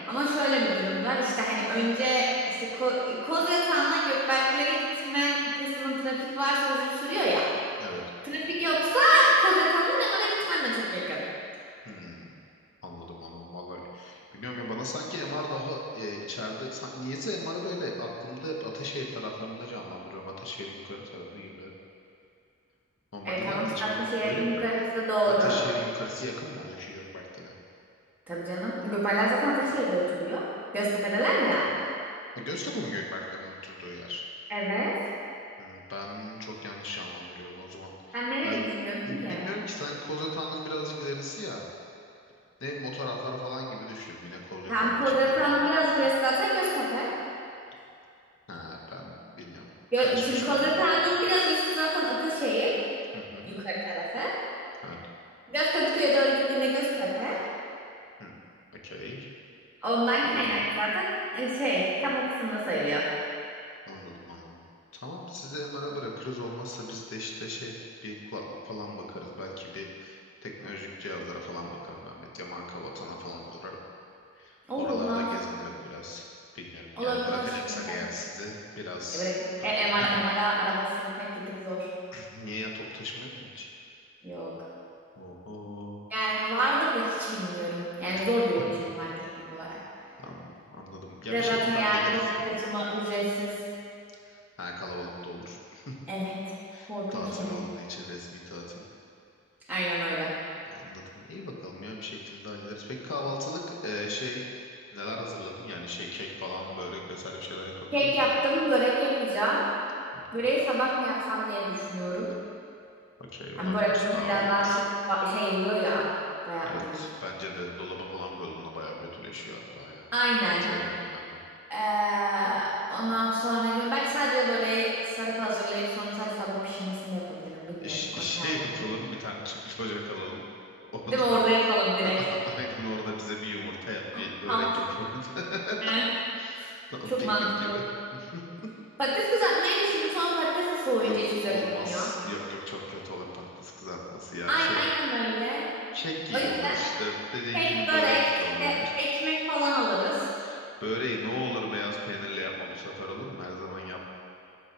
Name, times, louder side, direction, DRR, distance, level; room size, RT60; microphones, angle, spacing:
voice 1, 0.1-7.5 8.2-11.2 23.2-25.6 28.3-30.5 30.7-31.7 34.5-35.0 38.1-39.4 44.7-47.1 49.9-52.7 53.5-54.3 55.5-57.4 59.8-63.1 74.7-75.3 77.0-78.0 79.1-79.3 79.6-81.9 84.2-84.5 86.1-89.8 91.3-93.6 96.1-96.6 96.9-97.6 99.7-100.3 107.9-109.6 110.3-112.3 113.6-116.1 116.4-117.0 120.1-120.7 121.7-128.8 131.1-132.2 134.1-134.2 134.5-134.7 135.8-136.1 136.5-136.7 137.0-137.8 139.0-142.1 144.5-145.7 146.3-146.8 147.5-148.2 148.6-150.3, right 1 dB, 10° right, -9 dB, 1.4 m, -27 dB
voice 2, 11.8-12.3 12.8-21.7 23.1-24.0 24.2-24.6 25.2-27.5 32.3-34.2 35.6-38.6 39.0-41.6 42.6-45.7 48.5-49.7 50.0-50.7 53.1-53.5 54.8-55.0 57.3-57.5 58.2-58.4 58.8-59.3 60.2-60.7 63.9-64.6 64.9-67.8 68.0-73.8 74.4-76.2 76.5-79.3 79.8-80.1 82.1-83.7 85.2-86.0 88.1-88.3 89.0-89.1 90.2-90.4 90.7-92.4 94.3-95.9 96.7-98.8 100.7-104.5 104.9-108.3 110.1-110.4 113.3-114.8 116.6-120.1 120.7-121.4 127.8-130.4 130.9-131.2 132.2-134.9 135.1-135.9 136.4-136.6 136.9-137.8 138.1-138.4 141.0-141.2 141.4-144.8 145.9-148.9 150.4-154.0, left 1 dB, 85° left, 0 dB, 0.8 m, -37 dB
10.5 x 4.7 x 2.8 m, 2.5 s
head